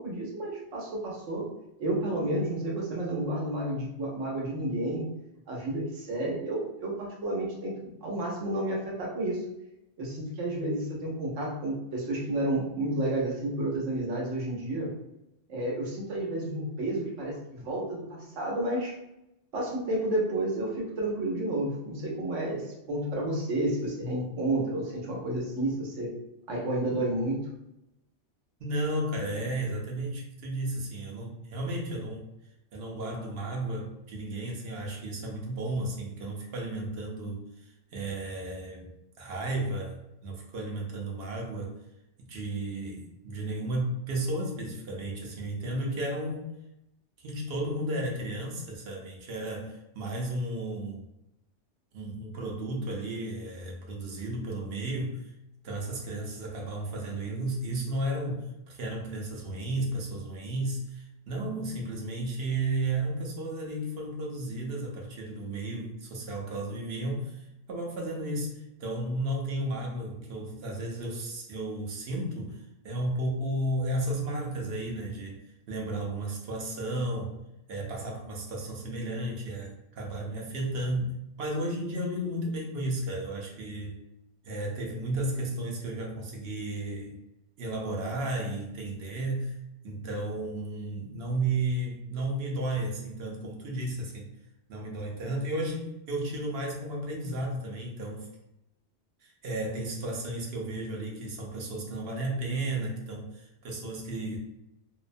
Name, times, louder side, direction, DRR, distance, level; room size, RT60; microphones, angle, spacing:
voice 1, 0.0-1.5 1.8-5.1 5.5-9.4 10.0-14.9 15.5-18.9 19.5-26.1 26.5-27.4, right 1 dB, 85° right, -2 dB, 1.2 m, -31 dB
voice 2, 28.6-32.3 32.7-38.9 39.2-41.8 42.2-46.5 47.2-51.1 51.9-55.2 55.6-67.4 67.7-68.5 68.8-75.4 75.7-77.3 77.7-84.0 84.4-87.2 87.6-89.6 89.8-94.3 94.7-98.3 99.2-104.4, right 1 dB, 60° right, 0 dB, 0.8 m, -33 dB
2.7 x 2.0 x 2.5 m, 0.87 s
omnidirectional pair, 1.2 m